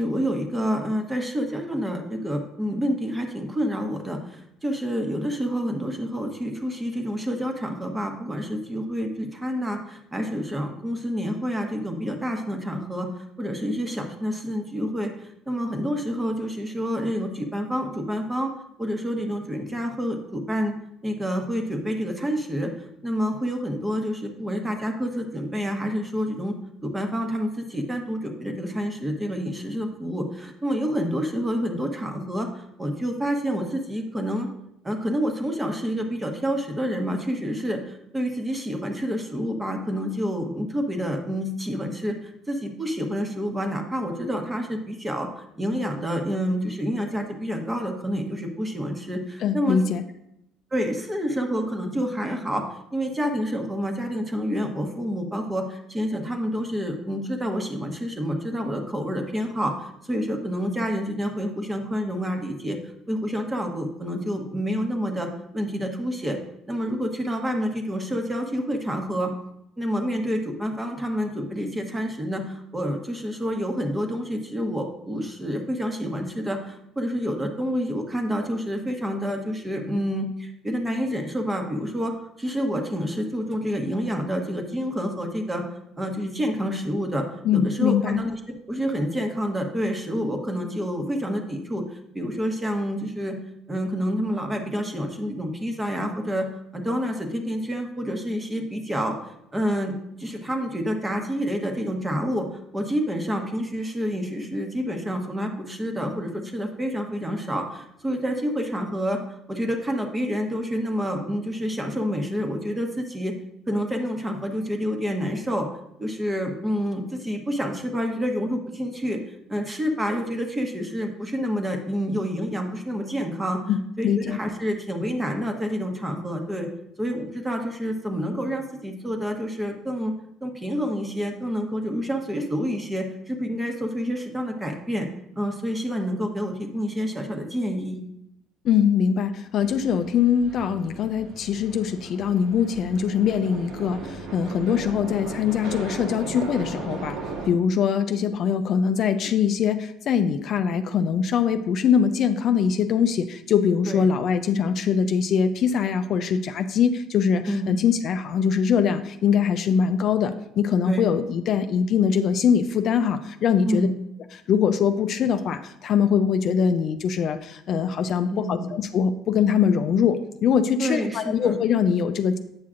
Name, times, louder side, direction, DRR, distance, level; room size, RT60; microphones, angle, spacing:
voice 1, 0.0-13.1 13.4-18.5 18.8-20.7 21.0-22.7 23.0-26.6 26.8-34.5 34.8-45.3 45.6-49.8 50.7-52.6 52.9-62.8 63.1-66.4 66.7-69.3 69.8-85.6 86.0-87.3 87.5-88.4 88.7-91.8 92.1-93.4 93.7-96.5 96.7-99.2 99.5-99.9 100.2-102.5 102.7-109.2 109.5-113.3 113.7-115.7 116.0-119.2 119.5-123.6 124.0-126.7 127.0-130.1 130.4-135.1 135.4-138.0 153.8-154.0 157.5-157.8 160.9-161.0 163.6-163.9 168.3-168.7 170.8-171.5, equal, 15° right, 4 dB, 1.0 m, -28 dB
voice 2, 49.4-50.0 87.4-88.2 123.7-124.4 138.6-147.2 147.5-163.9 164.5-172.4, left 7 dB, 55° left, 8 dB, 0.4 m, -22 dB
sound 1, 139.6-147.5, right 3 dB, 85° right, 1.3 m, -37 dB
8.6 x 5.5 x 2.5 m, 0.82 s
cardioid pair, 105°, 0 cm